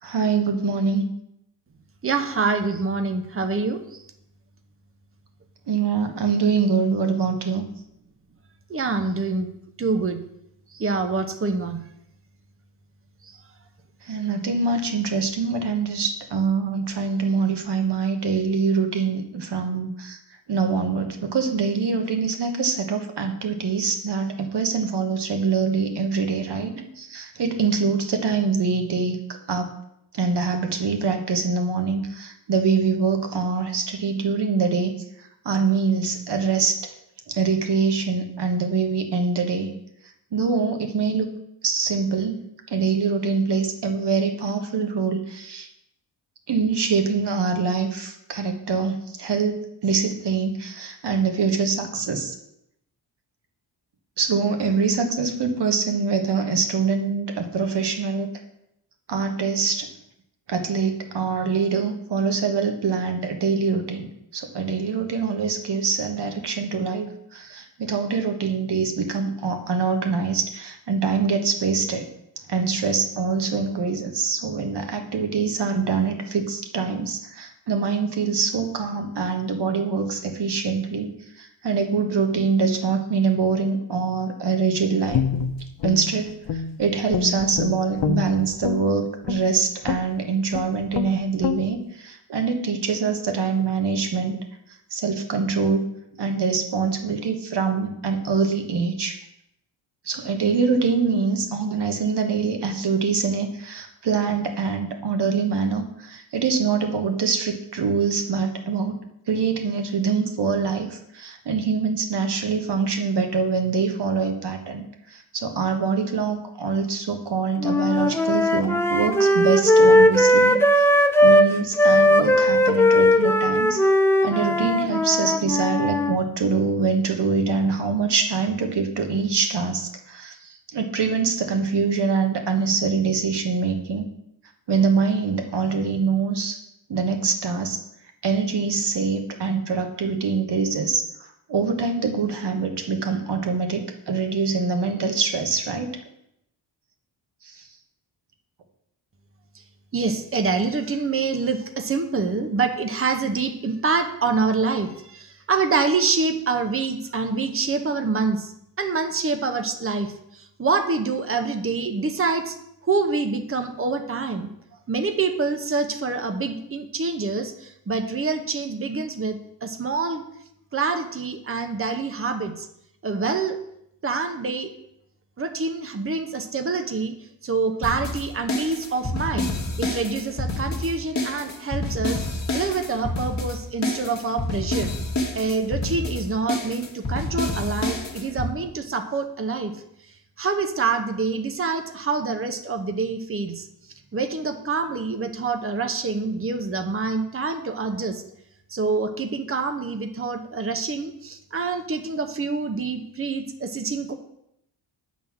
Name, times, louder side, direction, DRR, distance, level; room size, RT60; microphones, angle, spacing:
voice 1, 0.0-1.1 5.7-7.6 14.0-20.2 20.5-29.7 30.1-34.9 35.4-36.8 37.3-39.7 40.3-41.3 41.6-42.4 42.7-45.7 46.5-52.3 54.2-58.3 59.1-59.9 60.5-72.1 72.5-81.1 81.4-85.2 85.8-94.4 94.9-95.8 96.2-99.2 100.1-109.0 109.3-120.8 121.2-123.8 124.2-134.1 134.7-136.6 136.9-137.8 138.2-146.0 147.4-147.7, right 5 dB, 60° right, 5 dB, 1.5 m, -24 dB
voice 2, 2.0-3.8 8.7-9.5 9.8-10.2 10.7-11.8 149.9-158.5 158.8-162.5 162.9-164.5 164.9-170.2 170.7-172.7 173.0-173.6 174.0-174.7 175.4-177.1 177.4-179.5 179.8-182.2 182.5-184.9 185.3-189.7 190.4-193.7 194.1-198.2 198.7-204.1, right 4 dB, 30° right, 7 dB, 0.9 m, -26 dB
Guitar, 85.1-86.8 87.1-88.8 89.2-89.5 89.8-90.1 90.5-90.7 90.9-91.1 91.4-91.6, left 7 dB, 65° left, 0.9 m, -26 dB
sound 1, 117.6-121.5 121.8-126.2, equal, 5° left, 0.5 m, -18 dB
sound 2, 177.8-188.5, left 2 dB, 35° left, 1.4 m, -28 dB
9.3 x 4.1 x 7.2 m, 0.77 s
wide cardioid pair, 120°, 45 cm